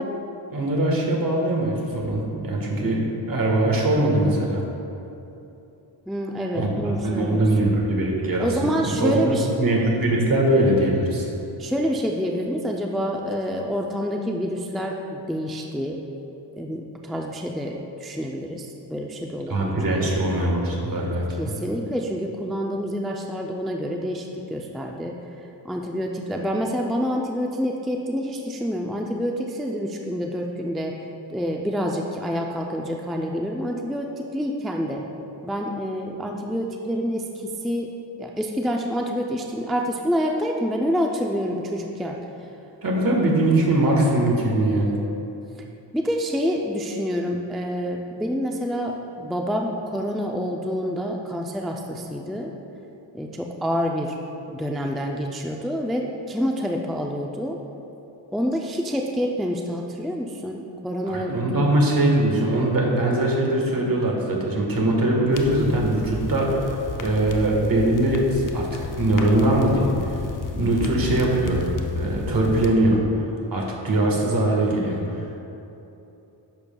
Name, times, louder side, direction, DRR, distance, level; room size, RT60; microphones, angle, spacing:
voice 1, 0.5-3.0 3.3-4.6 6.5-11.3 19.5-21.2 42.8-44.9 61.1-70.1 70.5-71.6 71.9-73.0 73.5-75.4, right 1 dB, 50° right, -1 dB, 1.4 m, -22 dB
voice 2, 6.1-7.7 8.4-9.5 11.6-16.0 16.6-19.7 21.0-25.1 25.6-35.0 35.4-37.9 38.2-42.2 45.6-45.7 45.9-52.5 53.1-54.2 54.5-57.6 58.3-61.7, equal, ahead, 1 dB, 0.3 m, -27 dB
sound 1, 65.3-72.7, left 3 dB, 45° left, 0.6 m, -32 dB
10.5 x 7.0 x 2.3 m, 2.9 s
wide cardioid pair, 115°, 44 cm